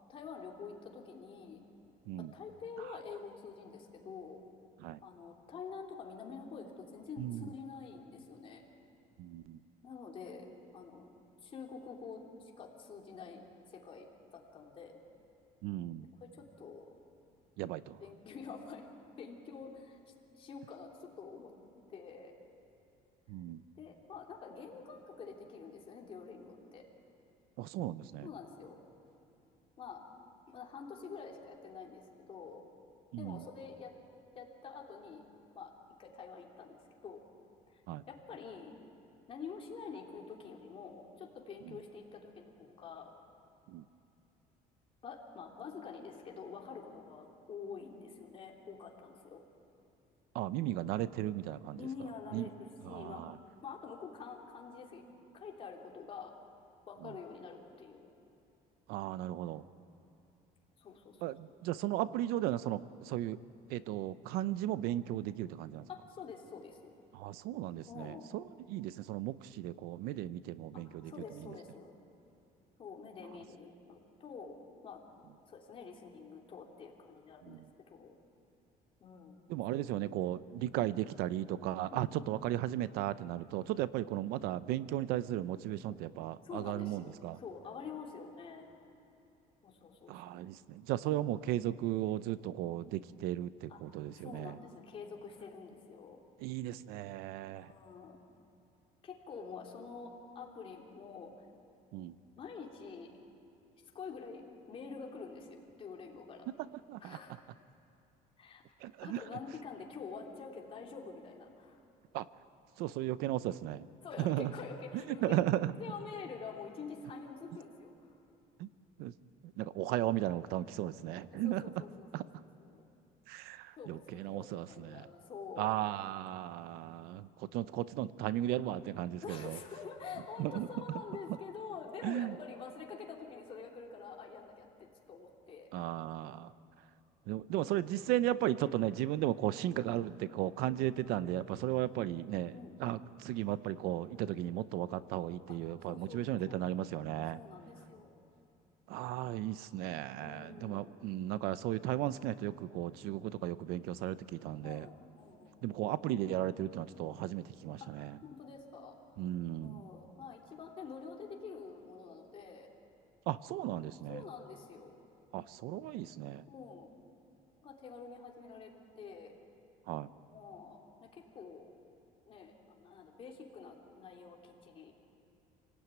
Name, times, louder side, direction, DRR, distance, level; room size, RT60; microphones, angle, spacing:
voice 1, 0.1-1.6 2.2-4.4 5.0-8.6 9.8-10.5 10.7-11.1 11.4-13.4 13.7-14.0 14.3-15.0 16.2-16.9 18.0-18.9 19.2-20.0 20.3-21.5 21.9-22.3 23.8-26.8 28.2-28.8 29.8-30.0 30.5-32.6 33.2-33.9 34.3-35.2 35.5-35.7 36.0-37.2 37.7-37.8 38.1-38.8 39.3-43.1 45.0-49.4 51.8-53.2 53.6-55.0 55.3-56.3 56.9-58.1 59.4-59.6 60.8-61.3 65.9-66.8 67.9-68.3 70.7-70.8 71.1-71.9 72.8-75.0 75.5-78.2 79.0-79.4 79.7-79.9 80.3-80.4 81.9-82.2 85.8-85.9 86.4-88.6 89.6-90.5 93.7-93.8 94.1-96.2 97.5-98.2 99.0-101.4 102.4-103.1 103.9-106.4 107.0-107.4 108.4-108.6 109.0-111.8 114.0-115.4 115.8-118.2 121.3-122.3 122.6-122.8 123.8-125.7 129.2-135.7 139.9-140.0 142.5-142.7 145.5-145.6 145.8-146.6 147.3-148.1 150.1-151.0 154.6-155.7 157.8-157.9 158.3-158.9 159.6-162.7 164.1-165.0 166.5-166.9 167.6-169.3 170.3-171.6 172.3-174.9, left 5 dB, 35° left, 0 dB, 3.4 m, -47 dB
voice 2, 7.2-7.5 9.2-9.6 15.6-16.1 17.6-18.0 23.3-23.6 27.6-28.3 33.1-33.5 37.9-38.0 41.6-41.8 43.7-43.8 50.3-51.8 52.3-52.4 52.8-53.4 57.0-57.1 58.9-59.6 61.2-63.4 63.7-65.9 67.1-71.2 77.4-77.7 79.5-87.4 90.1-94.6 96.4-97.7 101.9-102.2 106.6-107.2 108.8-109.2 112.1-112.3 112.8-113.9 114.2-114.5 115.1-115.7 118.6-118.7 119.0-119.1 119.4-121.6 122.1-122.2 123.3-125.1 125.6-129.6 130.4-131.0 132.0-132.4 135.7-136.5 137.3-147.4 148.9-154.9 155.6-158.2 159.2-159.9 163.3-164.2 165.3-166.4 169.9-170.1, right 14 dB, 85° right, 15 dB, 0.7 m, -36 dB
28.0 x 18.0 x 9.3 m, 2.9 s
cardioid pair, 150°, 15 cm